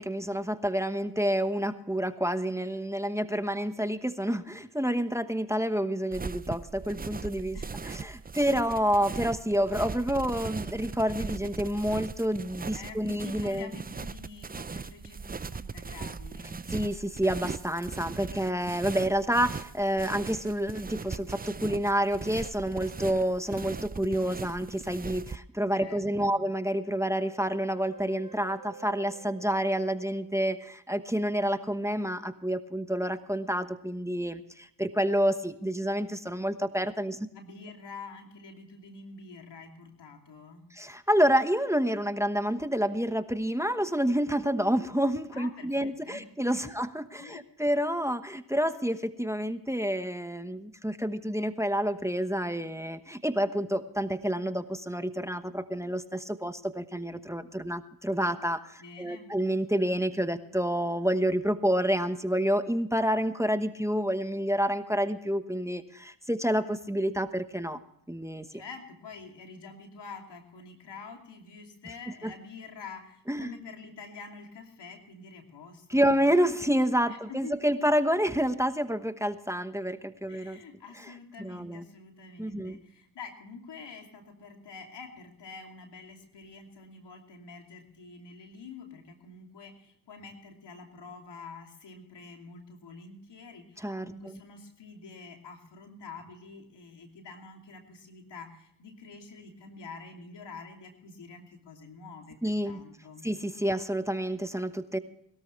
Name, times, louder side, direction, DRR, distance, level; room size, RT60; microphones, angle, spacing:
voice 1, 0.0-7.6 7.8-13.7 16.7-37.2 40.7-67.8 68.1-68.5 72.2-72.3 73.3-73.5 75.9-80.6 81.0-81.1 81.4-81.8 82.4-82.8 93.8-94.1 102.4-102.8 103.2-105.0, equal, 5° right, 11 dB, 1.1 m, -28 dB
sound 1, 6.1-25.4, right 4 dB, 20° right, 0.6 m, -39 dB
voice 2, 12.7-16.6 25.8-26.4 37.3-40.7 45.3-46.2 46.6-46.7 47.2-47.4 58.8-59.3 68.5-76.2 77.1-77.5 80.3-103.3, left 4 dB, 85° left, 3 dB, 2.8 m, -47 dB
Wind instrument woodwind instrument, 26.6-30.8, right 6 dB, 60° right, 5.6 m, -50 dB
21.0 x 13.0 x 3.2 m, 0.73 s
cardioid pair, 45°, 41 cm